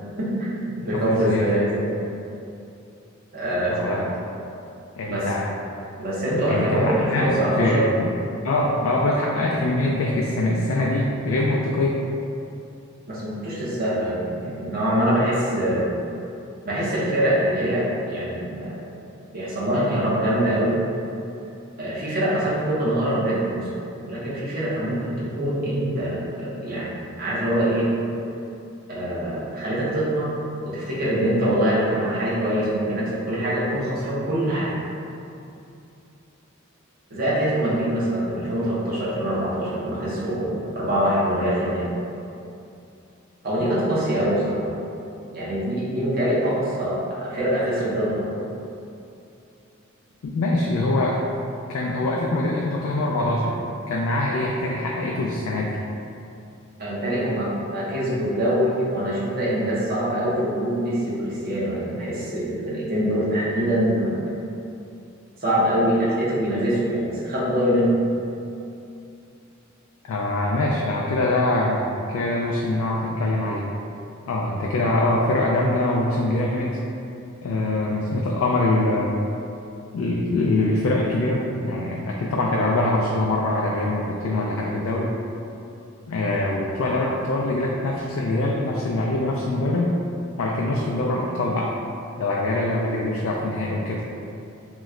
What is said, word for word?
ไม่ต้องซื้อเยอะเลยEh, come? La, s- la sento anche un po' حاجة filosofica. في آه، آه، ما اتحققت في مجال التاريخ السنة السنة دي غير منطقية. ما سمعتوش تستاهلوا يعني يعني نوعا ما انا بحس بحس الفرق اللي هي يعني بيحصل لها انهيارات جامده قوي. آه، في فرق مثلا ممكن تكون انهارت بقت الموسم، لكن في فرق ممكن تكون انت آه، يعني عارف اللي هو ايه، آه، خليتك تطمع وتفتكر ان انت والله لا انا عامل حالي كويس وممكن اكسب كل حاجه وتكون خسران كل حاجه. زي اتلتيكو مدريد مثلا ألفين وتلتاشر ألفين وأربعتاشر لما خسروا أربعة واحد من ريال في النهائي، او دي كانت قاسيه قوي بصراحه. يعني دي دي متهيألي اقصى فرقه خسرت ضدها. ماشي، هو كان هو أتلتيكو مدريد ألفين وأربعتاشر كان معاها هي تاني حققته السنة دي. آه، متهيألي هم كسبوا الدوري، وانا اشوف ده انجاز صعب قوي في وجود ميسي وكريستيانو. يعني بحس الفرقتين دول تحديدا آه، صعب قوي اتلتيكو ينافسهم يعني، بس خدوا الدوري منهم. آه ماشي، اه كده ده كده موسم نوعا ما اتكلم عليه. اه انت كده اه فرقة جامدة وموسم جامد. آه سمعت القمر ال- ال- الفرق الكبيرة، يعني أكيد طبعا كان هيبقى لها برشلونة مرة ولا ريال مرتين ولا حاجة في الدوري. آه وتروح دوري الأبطال يجي لك نفس الريال نفس اللعيبة نفس المدرب، ولكن نسخة دوري الأبطال بقى، لو الريال ما تقدرش تلعب في النهائي وكده.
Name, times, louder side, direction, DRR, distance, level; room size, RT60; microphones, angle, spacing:
voice 1, 0.2-1.8 3.3-4.1 5.1-5.3 6.0-7.9 13.1-15.9 16.6-18.8 19.3-20.8 21.8-23.7 24.1-27.9 28.9-30.3 30.6-34.8 37.1-41.9 43.4-44.6 45.3-48.3 56.8-64.3 65.4-68.0, right 1 dB, 45° right, -8 dB, 0.8 m, -24 dB
voice 2, 0.9-1.6 3.7-4.1 5.0-5.5 6.5-8.1 8.4-12.0 50.2-51.2 51.7-53.6 53.9-55.8 70.0-71.9 72.1-73.6 74.3-76.8 77.4-79.1 79.9-85.1 86.1-89.9 90.4-91.7 92.2-94.0, left 2 dB, 75° left, -2 dB, 0.3 m, -23 dB
2.9 x 2.1 x 3.6 m, 2.7 s
head